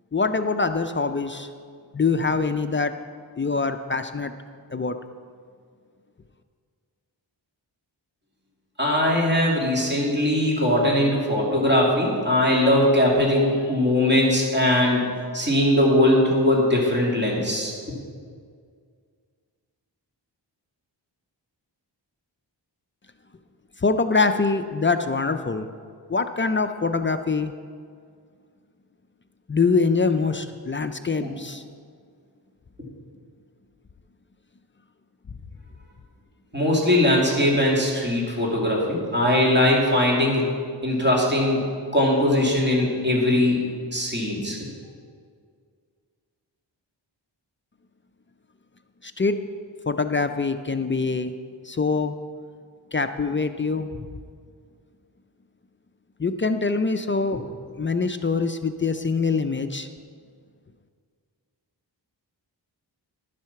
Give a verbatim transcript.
What about others' hobbies? Do you have any that you are passionate about? I have recently gotten into photography. I love capturing moments and seeing the world through a different lens. Photography, that's wonderful. What kind of photography do you enjoy most? Landscapes, Mostly landscape and street photography. I like finding interesting composition in every scenes. street photography can be so captivating. You can tell me so many stories with a single image.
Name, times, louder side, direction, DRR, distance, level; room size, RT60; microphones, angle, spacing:
voice 1, 0.1-1.5 1.9-2.9 3.4-4.3 4.7-5.0 23.8-25.7 26.1-27.5 29.5-31.6 49.0-49.4 49.9-51.3 51.6-52.1 52.9-53.9 56.2-57.4 57.8-59.9, left 4 dB, 30° left, 9 dB, 0.4 m, -24 dB
voice 2, 8.8-15.0 15.3-17.7 31.2-31.3 36.5-40.4 40.8-41.6 41.9-43.6 43.9-44.6, left 1 dB, 25° right, -4 dB, 2.6 m, -20 dB
11.0 x 7.5 x 5.8 m, 2.1 s
wide cardioid pair, 115°, 44 cm